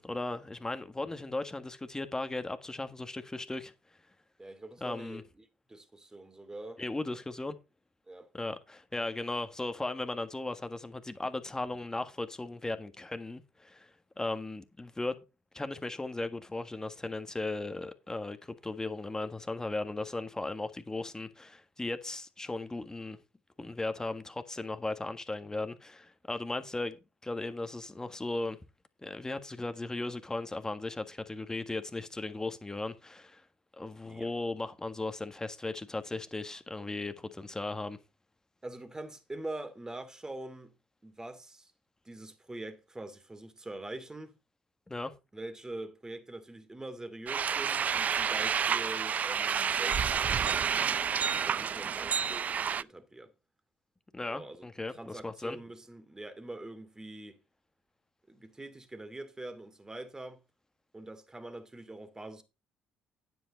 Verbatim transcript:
Oder, ich meine, wurde nicht in Deutschland diskutiert, Bargeld abzuschaffen, so Stück für Stück? Ja, ich glaube, das war eine Ähm, E U-Diskussion sogar. E U-Diskussion? Ja. Ja, ja, genau. So, vor allem, wenn man dann sowas hat, dass im Prinzip alle Zahlungen nachvollzogen werden können, ähm, wird, kann ich mir schon sehr gut vorstellen, dass tendenziell äh, Kryptowährungen immer interessanter werden und dass dann vor allem auch die großen, die jetzt schon guten, guten Wert haben, trotzdem noch weiter ansteigen werden. Aber du meinst ja gerade eben, dass es noch so, ja, wie hast du gesagt, seriöse Coins einfach an sich als Kategorie, die jetzt nicht zu den großen gehören. Ja. Wo macht man sowas denn fest, welche tatsächlich irgendwie Potenzial haben? Also du kannst immer nachschauen, was dieses Projekt quasi versucht zu erreichen. Ja, Welche Projekte natürlich immer seriös sind, wie zum Beispiel ähm, etablieren. ja, Genau, also okay, das macht Sinn. Transaktionen müssen ja immer irgendwie getätigt, generiert werden und so weiter. Und das kann man natürlich auch auf Basis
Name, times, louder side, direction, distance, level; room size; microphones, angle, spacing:
voice 1, 0.0-3.7 4.8-5.2 6.8-7.6 8.3-15.2 15.5-23.2 23.6-28.6 29.0-33.4 33.8-38.0 44.9-45.1 54.1-55.6, left 2 dB, 15° left, 1.6 m, -37 dB
voice 2, 4.4-6.8 8.1-8.3 34.0-34.3 38.6-40.7 41.0-41.7 42.0-44.3 45.3-50.6 51.4-53.3 54.3-54.7 54.9-57.4 58.3-60.4 60.9-62.4, right 2 dB, 15° right, 2.4 m, -44 dB
sound 1, 47.3-52.8, right 7 dB, 45° right, 0.4 m, -29 dB
9.7 x 7.9 x 4.2 m
hypercardioid pair, 60°, 4 cm